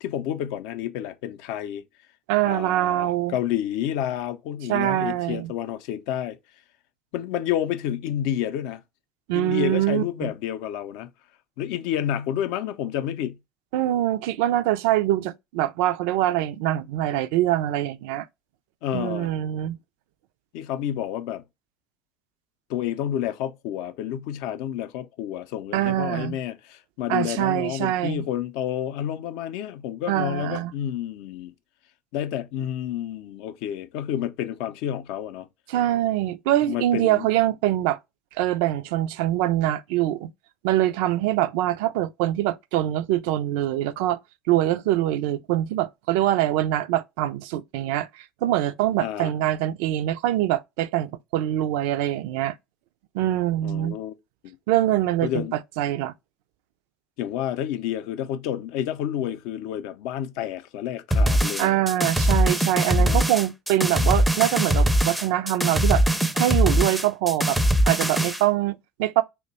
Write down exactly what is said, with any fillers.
ที่ผมพูดไปก่อนหน้านี้เป็นไร เป็นไทย อา อ่ลาา ว เกาหลี ลาว พวกนใชี้่ นะ เอเชียตะวันออกเฉียงใต้ มัน มันโยงไปถึงอินเดียด้วยนะ อือินเดียก็ใช้รูปแบบม เดียวกับเรานะ หรืออินเดียหนักกว่าด้วยมั้ง ถ้าผมจำไม่ผิด เออ คิดว่าน่าจะใช่ ดูจากแบบว่า เขาเรียกว่าอะไร หนังหลาย ๆ เรื่อง อะไรอย่างเงี้ย เอือ ม ที่เขามีบอกว่าแบบ ตัวเองต้องดูแลครอบครัว เป็นลูกผู้ชายต้องดูแลครอบครัว ส่งเงิอน า ให้พ่อให้แม่ มาอดา ูแลใน้อง ๆ เชป็่ นพี่ๆ คนโต อารมณ์ประมาณเนี้ย ผมก็อมองแล้วก็ อืา ม ได้แต่ อืม โอเค ก็คือมันเป็นความเชื่อของเขาอะเนาะ ใช่ ด้วยมันเปอินเ็น ดียเขายังเป็นแบบ เออ แบ่งชนชั้นวรรณะอยู่ มันเลยทำให้แบบว่า ถ้าเผื่อคนที่แบบจนก็คือจนเลย แล้วก็รวยก็คือรวยเลย คนที่แบบ เขาเรียกว่าอะไร วรรณะแบบต่ำสุด อย่างเงี้ย ก็เหมือนจะต้องแบอบแต่งา งานกันเอง ไม่ค่อยมีแบบไปแต่งกับคนรวย อะไรอย่างเงี้ย อืม อ๋อ อือ เรื่องเงินมันเเพรลาะฉยเะนปัั้น จจัยหลัก อย่างว่าถ้าอินเดีย คือถ้าเขาจน เอ๊ย ถ้าเขารวย คือรวยแบบบ้านแตกสาแหรกขาดเลอย า ใช่ ๆ อันนั้นก็คงเป็นแบบว่า น่าจะเหมือนกับวัฒนธรรมเราที่แบบให้อยู่ด้วยก็พอ แบบอาจจะแบบไม่ต้อง ไม่ต้อง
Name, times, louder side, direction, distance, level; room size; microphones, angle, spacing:
voice 1, 0.0-1.8 2.5-6.4 7.1-8.8 9.3-11.1 11.6-13.4 18.8-19.3 20.5-21.4 22.7-31.5 32.1-35.5 36.7-37.3 49.0-49.3 53.6-54.1 54.4-54.6 55.2-55.5 57.2-61.8 63.0-63.2, left 11 dB, 70° left, 0.4 m, -30 dB
voice 2, 2.3-3.4 4.7-5.5 9.3-10.3 13.7-18.3 18.9-19.8 25.7-26.4 27.1-28.2 30.1-30.7 35.7-38.0 38.4-40.3 40.6-44.2 44.5-52.6 53.1-54.0 54.7-56.1 61.6-66.1 66.3-67.6 67.9-69.2, right 13 dB, 75° right, 0.3 m, -24 dB
sound 1, 61.1-68.4, right 1 dB, 5° right, 0.4 m, -21 dB
2.9 x 2.1 x 4.0 m
hypercardioid pair, 85°, 0 cm